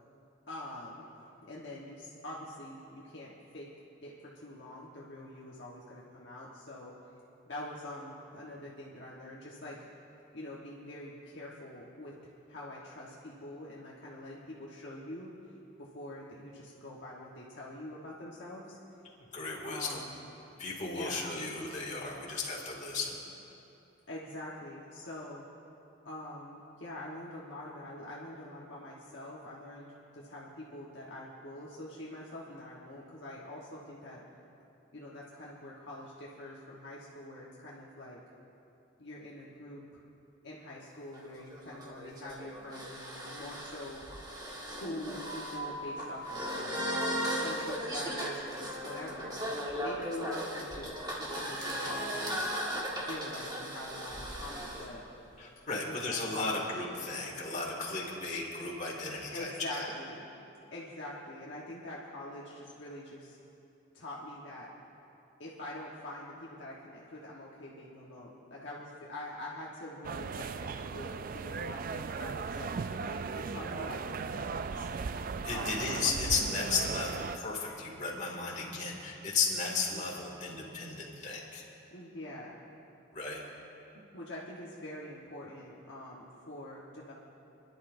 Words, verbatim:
Um, and then you, obviously you can't fake it for too long. The real you is always going to come out. So that was um, another thing that I learned. Just like, you know, being very careful with how I trust people and like kind of letting people show you before you just go by what they tell you about themselves. Great wisdom. Um, people will yeah. show you who they are. We just have to listen. Exactly. So, um, yeah, I learned a lot of it. I, I learned a lot about myself. I learned the type of people that I will associate myself and that I won't, because I also think that, you know, that's kind of where college differs from high school, where it's kind of like you're in a group in high school where you kind of already have your friends and you won't show school people based off of whatever. Make a lot of friendships. Right, but there's a lot of groupthink, a lot of clickbait, group identity type Exactly. Exactly. And I think that college just really just taught me that if I don't find the people that I connect with, I'm okay being alone. Like I was, I, I had to It, it is. It's next level. Perfect. You read my mind again. It's next level independent think, yeah, right? which I think is very important um, for developing.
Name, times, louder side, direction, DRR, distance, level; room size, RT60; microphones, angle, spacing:
voice 1, 0.5-1.0 1.5-3.7 4.0-6.9 7.5-9.8 10.3-12.2 12.5-18.8 19.6-20.2 20.8-21.4 24.1-25.4 26.0-34.2 34.9-38.2 39.0-40.0 40.4-44.0 44.7-46.9 47.3-49.4 49.8-50.9 51.2-52.4 53.0-55.0 55.7-56.7 59.3-60.2 60.7-63.4 63.9-64.7 65.4-74.9 75.5-76.0 79.9-80.1 81.9-82.6 84.1-87.1, left 1 dB, 60° left, -5 dB, 1.3 m, -45 dB
voice 2, 19.3-20.0 20.6-23.2 55.4-59.8 75.4-81.6 83.1-83.4, left 4 dB, 35° left, -2 dB, 2.3 m, -35 dB
sound 1, 41.1-54.9, equal, 20° right, 1.5 m, -37 dB
sound 2, 70.0-77.4, right 5 dB, 45° right, 0.3 m, -37 dB
28.5 x 11.5 x 2.7 m, 2.8 s
head